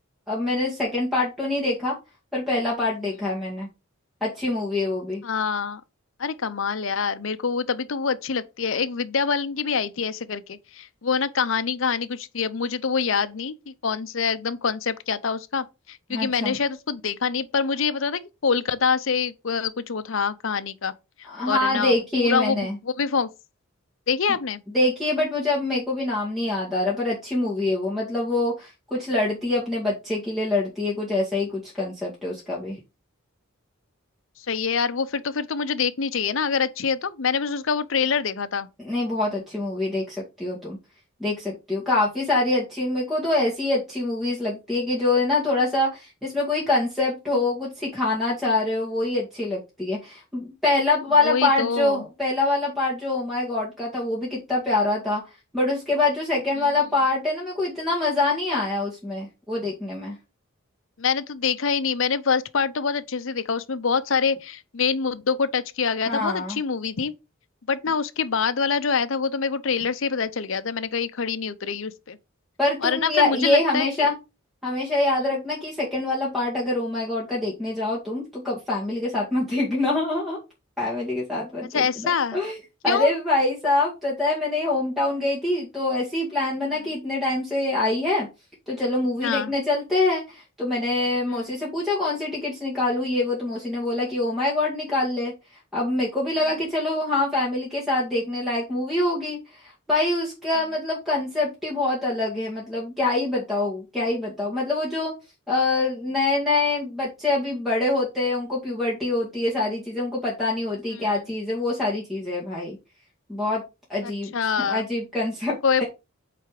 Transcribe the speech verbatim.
अब मैंने second part तो नहीं देखा, पर पहला पार्ट देखा है मैंने। अच्छी मूवी है वो भी। हाँ। अरे कमाल यार, मेरे को वो तभी तो वो अच्छी लगती है। एक विद्या बालन की भी आई थी ऐसे करके। वो ना कहानी कहानी कुछ थी, अब मुझे तो वो याद नहीं कि कौन से एकदम कॉन्सेप्ट क्या था उसका, क्योंकि अच्छा। मैंने शायद उसको देखा नहीं। पर मुझे ये पता था कि कोलकाता से अ, कुछ वो था कहानी का। और हाँ, ना देखी है पूरा वो मैंने। वो भी फॉर्म देखिए आपने। देखी है, बट मुझे अब मेरे को भी नाम नहीं याद आ रहा, पर अच्छी मूवी है वो। मतलब वो कुछ लड़ती है अपने बच्चे के लिए, लड़ती है कुछ ऐसा ही, कुछ कंसेप्ट है उसका भी। सही है यार, वो फिर तो फिर तो मुझे देखनी चाहिए ना, अगर अच्छी है तो। मैंने बस उसका वो ट्रेलर देखा था। नहीं, बहुत अच्छी मूवी, देख सकती हो तुम। देख सकती हो, काफी सारी अच्छी। मेरे को तो ऐसी ही अच्छी मूवीज लगती है कि जो है ना थोड़ा सा, जिसमें कोई कंसेप्ट हो, कुछ सिखाना चाह रहे हो, वो ही अच्छी लगती है। पहला वाला वही तो। पार्ट जो पहला वाला पार्ट जो ओ माय गॉड का था, वो भी कितना प्यारा था। बट उसके बाद जो सेकंड वाला हम्म। पार्ट है ना, मेरे को इतना मजा नहीं आया उसमें, वो देखने में। मैंने तो देखा ही नहीं। मैंने फर्स्ट पार्ट तो बहुत अच्छे से देखा, उसमें बहुत सारे मेन मुद्दों को टच किया गया था, बहुत अच्छी हाँ। मूवी थी। बट ना उसके बाद वाला जो आया था वो तो मेरे को ट्रेलर से ही पता चल गया था, मैंने कहा ये खड़ी नहीं उतरेगी उस पे। पर और तुम ना फिर ये, मुझे ये लगता है हमेशा कि हमेशा याद रखना कि सेकंड वाला पार्ट अगर ओ माय गॉड का देखने जाओ तुम, तो कब फैमिली के साथ मत देखना। फैमिली के साथ मत अच्छा देखना। ऐसा क्यों? अरे भाई साहब, पता है मैंने होम टाउन गई थी, तो ऐसे ही प्लान बना कि इतने टाइम से आई है, तो चलो मूवी हाँ। देखने चलते हैं। तो मैंने हम्म। मौसी से पूछा कौन सी टिकट्स निकालूं ये वो, तो मौसी ने बोला कि ओ माय गॉड निकाल ले। अब मेरे को भी लगा कि चलो हाँ, फैमिली के साथ देखने लायक मूवी होगी। भाई उसका मतलब कंसेप्ट ही बहुत अलग है। मतलब क्या ही बताओ, क्या ही बताओ। मतलब वो जो नए नए बच्चे अभी बड़े होते हैं, उनको प्यूबर्टी होती है, सारी चीजें उनको पता नहीं होती क्या हम्म। चीज है, वो सारी चीजें है भाई। बहुत अजीब, अच्छा। अजीब कोई कंसेप्ट है।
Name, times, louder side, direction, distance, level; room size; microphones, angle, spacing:
voice 1, 0.3-1.9 2.3-3.7 4.2-5.2 16.1-16.5 21.3-22.8 24.7-32.8 38.8-40.8 41.2-55.2 55.5-60.2 66.1-66.6 72.6-74.1 74.6-80.4 80.8-82.6 82.8-88.3 88.7-95.3 95.7-105.1 105.5-112.8 113.3-113.6 113.9-114.3 114.6-115.9, left 2 dB, ahead, 2.0 m, -25 dB
voice 2, 5.2-5.8 6.2-20.9 21.4-23.3 24.1-24.6 34.5-38.7 51.2-52.0 56.6-56.7 61.0-67.1 67.7-72.2 72.8-74.1 81.7-82.4 82.9-83.1 89.2-89.5 91.3-91.4 110.9-111.0 114.0-114.8 115.6-115.8, left 6 dB, 65° left, 0.6 m, -25 dB
8.5 x 3.4 x 4.9 m
head